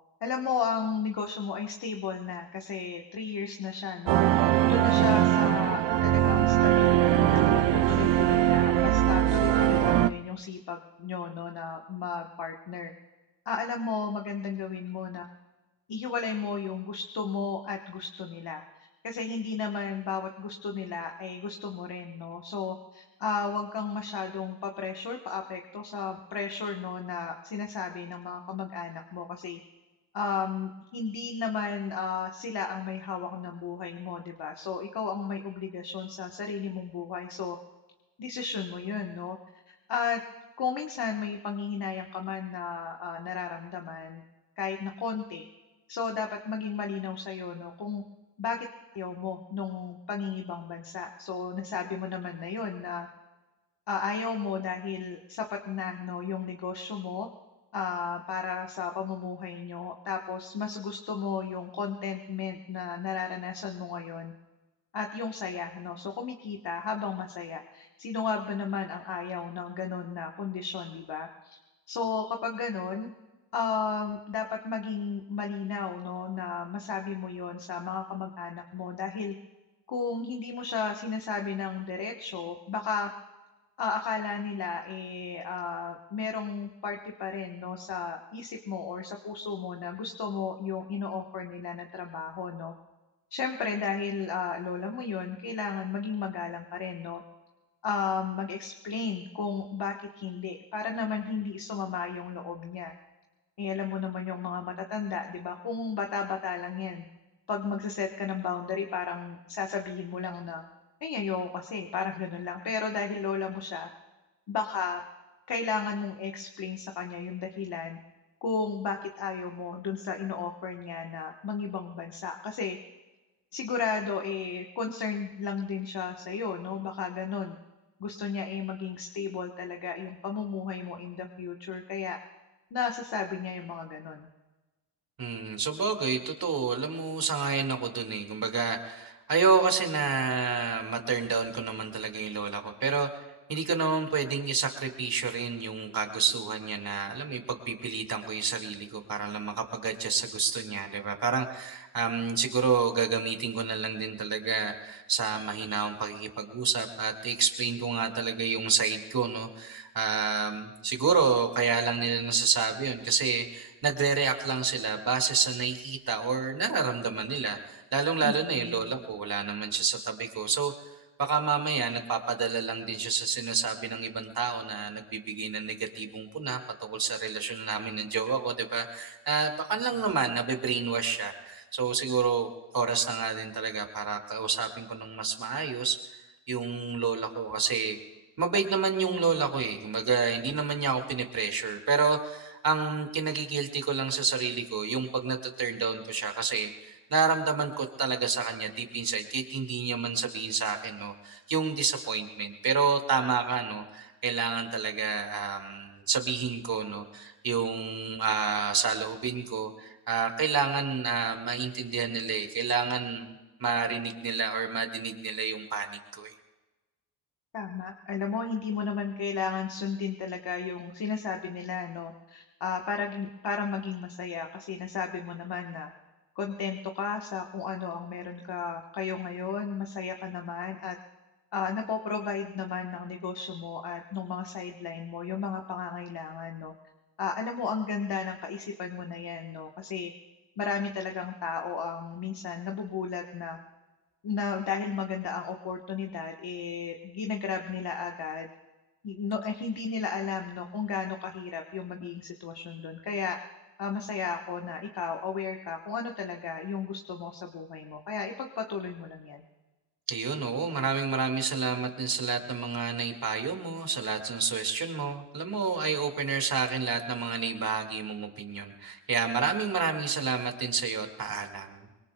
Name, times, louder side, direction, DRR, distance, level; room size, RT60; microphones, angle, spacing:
voice 1, 0.2-12.9 13.4-15.3 15.9-29.6 30.1-37.6 38.2-39.4 39.7-40.2 40.6-44.2 44.6-45.4 45.9-48.0 48.4-48.7 48.9-53.1 53.9-57.3 57.7-64.3 64.9-71.6 71.9-73.1 73.5-79.3 79.9-83.1 83.8-92.7 93.3-97.2 97.8-102.9 103.6-107.0 107.5-110.6 111.0-113.9 114.5-115.0 115.5-118.0 118.4-122.8 123.5-127.6 128.0-132.2 132.7-134.3 168.2-168.8 217.5-225.9 226.3-231.0 231.5-236.7 237.2-240.1 240.6-243.6 244.2-248.5 249.0-253.4 253.8-259.4, left 6 dB, 60° left, 3 dB, 1.3 m, -34 dB
sound 1, 4.1-10.1, right 13 dB, 70° right, 0.6 m, -22 dB
voice 2, 135.2-143.2 143.5-170.7 171.2-186.0 186.5-188.0 188.4-213.3 213.6-216.3 260.1-271.9, right 5 dB, 50° right, 5 dB, 2.2 m, -29 dB
24.5 x 22.0 x 2.3 m, 1.1 s
cardioid pair, 60°, 46 cm